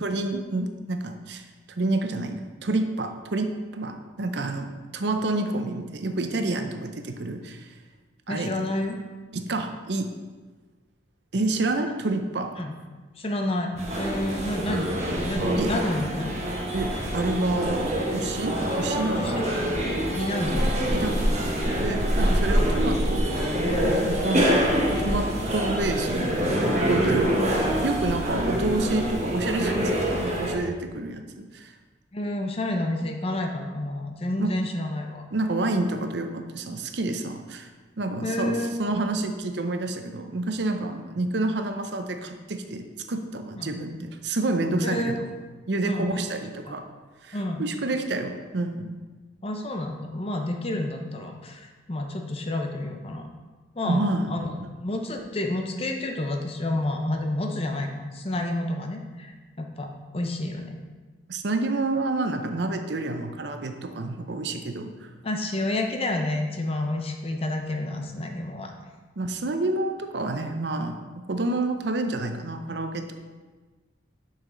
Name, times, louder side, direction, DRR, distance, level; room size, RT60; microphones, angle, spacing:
voice 1, 0.0-7.7 8.3-8.6 9.3-10.1 11.3-12.5 15.6-15.7 16.7-19.4 20.9-31.7 34.4-34.5 35.3-37.7 38.0-45.1 45.7-46.8 47.2-49.0 53.8-54.7 61.3-65.1 69.2-73.1, right 2 dB, 65° right, 6 dB, 0.6 m, -29 dB
voice 2, 8.3-9.0 12.6-12.7 13.2-13.7 14.0-14.9 15.2-16.3 19.2-19.5 19.8-20.7 32.1-35.3 38.2-38.9 43.5-43.7 44.8-45.2 45.8-46.2 46.7-46.8 47.3-47.7 49.4-53.3 53.8-54.5 54.8-60.8 65.2-68.7, left 1 dB, 30° left, 3 dB, 0.7 m, -29 dB
sound 1, 13.8-30.5, equal, 35° right, 1.2 m, -25 dB
7.6 x 5.8 x 3.9 m, 1.3 s
head